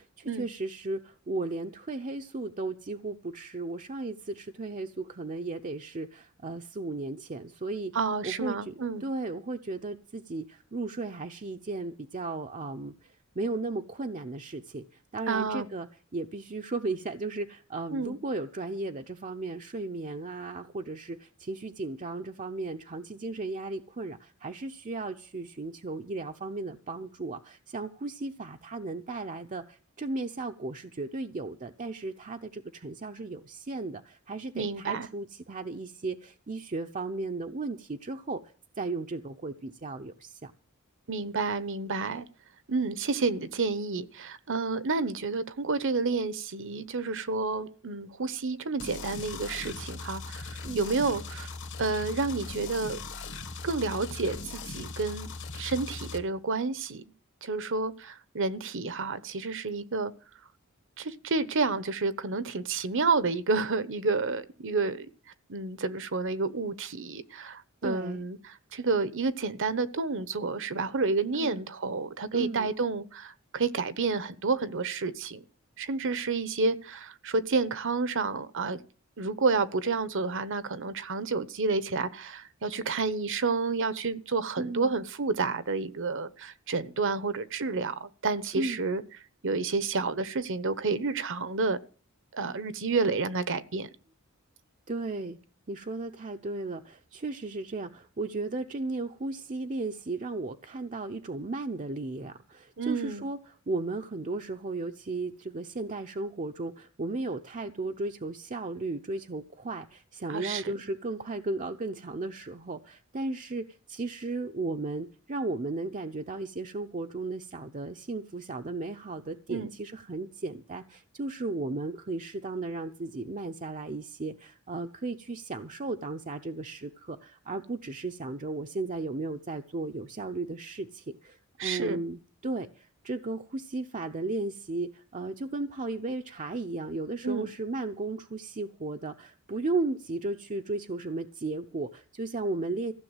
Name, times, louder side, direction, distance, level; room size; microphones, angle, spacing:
voice 1, 0.0-7.9 8.2-8.7 9.0-15.9 16.1-40.5 50.6-50.9 67.8-68.2 71.3-71.7 72.3-72.7 84.6-85.0 88.5-88.8 94.9-95.4 95.7-142.9, right 3 dB, 35° right, 0.7 m, -35 dB
voice 2, 7.9-9.0 15.3-15.7 17.9-18.1 34.5-35.1 41.1-42.3 42.7-51.5 51.8-53.0 53.6-55.3 55.5-57.0 57.4-60.1 61.0-65.1 65.5-68.4 68.7-75.4 75.8-78.8 79.2-89.0 89.4-91.8 92.3-93.9 102.8-103.2 110.3-110.7 119.5-119.7 131.6-132.0 137.2-137.5, right 4 dB, 60° right, 1.0 m, -30 dB
sound 1, 48.8-56.2, left 3 dB, 60° left, 1.8 m, -39 dB
15.5 x 7.1 x 8.9 m
head